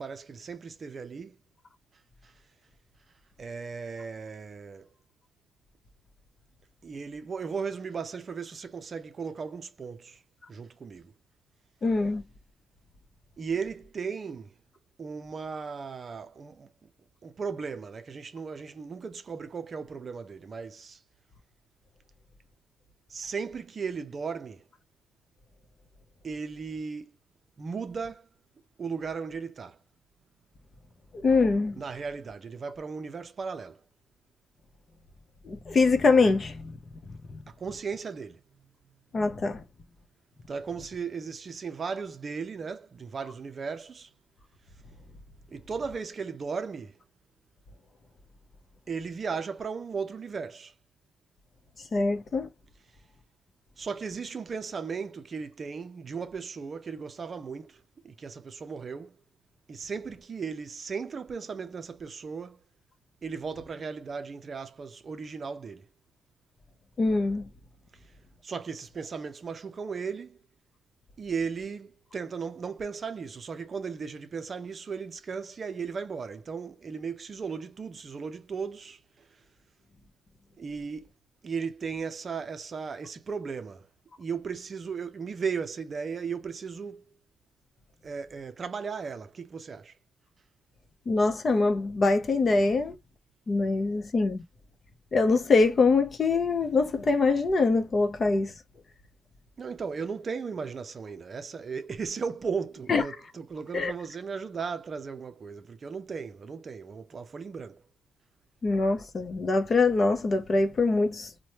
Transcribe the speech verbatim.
parece que ele sempre esteve ali. É... E ele... Eu vou resumir bastante para ver se você consegue colocar alguns pontos junto comigo. Hum. E ele tem uma, um, um problema, né? Que a gente, não, a gente nunca descobre qual que é o problema dele, mas sempre que ele dorme, ele muda o lugar onde ele está. Hum. Na realidade, ele vai para um universo paralelo. Fisicamente? A consciência dele. Ah, tá. Então é como se existissem vários dele, né? Em vários universos. E toda vez que ele dorme, ele viaja para um outro universo. Certo. Só que existe um pensamento que ele tem de uma pessoa que ele gostava muito e que essa pessoa morreu. E sempre que ele centra o pensamento nessa pessoa, ele volta para a realidade, entre aspas, original dele. Hum. Só que esses pensamentos machucam ele e ele tenta não, não pensar nisso. Só que quando ele deixa de pensar nisso, ele descansa e aí ele vai embora. Então ele meio que se isolou de tudo, se isolou de todos. E, e ele tem essa, essa, esse problema. E eu preciso, eu, me veio essa ideia e eu preciso é, é, trabalhar ela. O que, que você acha? Nossa, é uma baita ideia, mas assim... Eu não sei como que você está imaginando colocar isso. Não, então, eu não tenho imaginação ainda. Essa, esse é o ponto. Eu estou colocando para você me ajudar a trazer alguma coisa, porque eu não tenho, eu não tenho. A folha em branco. Nossa, dá para, nossa, dá para ir por muitos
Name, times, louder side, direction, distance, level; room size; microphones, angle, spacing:
voice 1, 0.0-1.4 3.4-4.9 6.8-10.2 10.5-11.1 13.4-14.5 15.0-16.7 17.2-21.0 23.1-24.6 26.2-27.1 27.6-28.3 28.8-29.8 31.7-33.8 37.5-38.4 40.5-44.1 45.5-46.9 48.9-50.7 53.8-57.8 58.0-59.1 59.7-62.6 63.2-65.8 68.4-70.4 71.2-79.0 80.6-81.1 81.4-83.9 84.2-87.0 88.0-89.9 99.6-107.8, right 5 dB, 40° right, 0.5 m, -36 dB
voice 2, 11.8-12.2 31.2-31.7 35.4-36.7 39.1-39.6 51.9-52.5 67.0-67.4 91.1-93.0 93.5-94.4 95.1-98.5 102.9-103.0 103.7-103.9 108.6-111.3, left 3 dB, 40° left, 0.7 m, -24 dB
3.1 x 2.2 x 2.8 m
cardioid pair, 90°, 0 cm